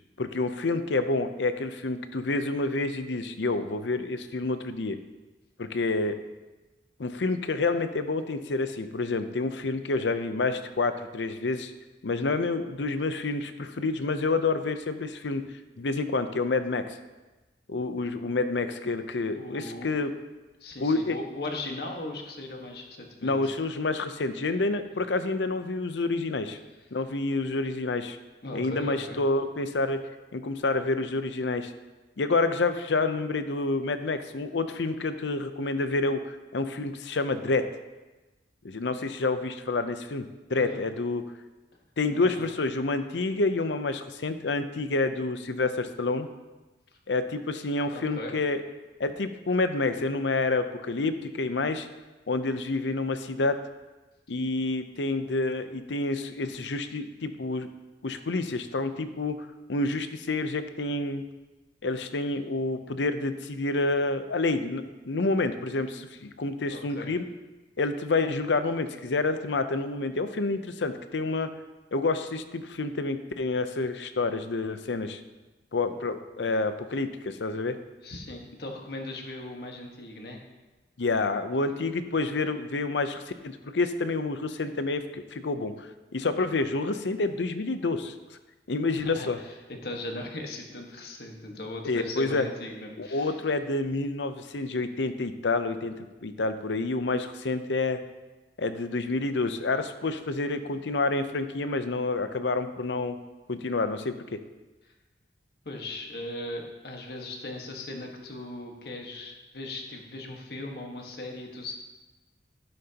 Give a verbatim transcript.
Porque um filme que é bom é aquele filme que tu vês uma vez e dizes, eu vou ver esse filme outro dia. Porque um filme que realmente é bom tem de ser assim. Por exemplo, tem um filme que eu já vi mais de quatro, três vezes, mas não é meu, dos meus filmes preferidos, mas eu adoro ver sempre esse filme de vez em quando, que é o Mad Max. O, o, o Mad Max que... que esse que sim, o, sim. o original ou os que saíram mais recentemente? Não, os, os mais recentes. Ainda, por acaso ainda não vi os originais. Não vi os originais. Okay, ainda mais okay. Estou a pensar em começar a ver os originais. E agora que já, já lembrei do Mad Max, um outro filme que eu te recomendo a ver é, o, é um filme que se chama Dredd. Não sei se já ouviste falar nesse filme. Dredd é do... Tem duas versões, uma antiga e uma mais recente. A antiga é do Sylvester Stallone. É tipo assim, é um filme okay. que é, é tipo o Mad Max, é numa era apocalíptica e mais, onde eles vivem numa cidade e tem, de, e tem esse, esse justi tipo, os polícias estão tipo uns justiceiros é que têm, eles têm o poder de decidir a, a lei. No momento, por exemplo, se cometeste okay. um crime, ele te vai julgar no momento, se quiser ele te mata no momento. É um filme interessante, que tem uma... Eu gosto deste tipo de filme também, que tem essas histórias de cenas apocalípticas, estás a ver? Sim, então recomendas ver o mais antigo, né? Yeah, o antigo e depois ver, ver o mais recente, porque esse também, o recente também ficou bom. E só para ver, o recente é de dois mil e doze, imagina só. Então já não é assim tanto recente, então o outro é, pois é. Antigo, não? O outro é de mil novecentos e oitenta e tal, oitenta e tal por aí, o mais recente é, é de dois mil e doze. Era suposto fazer, continuarem a franquia, mas não, acabaram por não continuar, não sei porquê. Pois, uh, às vezes tem essa cena que tu queres, vês, tipo, vês um filme ou uma série e tu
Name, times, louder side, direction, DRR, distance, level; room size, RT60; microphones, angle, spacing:
voice 1, 0.2-5.0 5.6-6.1 7.0-11.7 12.0-15.4 15.8-16.9 17.7-20.1 20.8-21.2 23.2-26.6 26.9-28.2 28.5-30.0 30.3-31.7 32.2-37.6 38.6-41.2 42.0-46.3 47.1-48.6 49.0-51.9 52.3-53.6 54.3-57.7 58.0-59.4 59.7-61.2 61.8-67.2 67.8-71.5 71.9-75.2 75.7-77.8 81.0-88.1 88.7-89.4 91.8-92.5 93.0-96.0 96.2-98.0 98.6-103.2 103.5-104.4, left 3 dB, 90° left, 10 dB, 0.7 m, -28 dB
voice 2, 19.3-19.9 20.6-23.4 28.4-29.2 40.5-40.8 42.0-42.5 47.9-48.3 66.7-67.1 78.0-80.4 89.0-93.4 105.6-111.7, left 2 dB, 60° left, 1 dB, 1.5 m, -38 dB
11.5 x 10.5 x 2.9 m, 1.2 s
head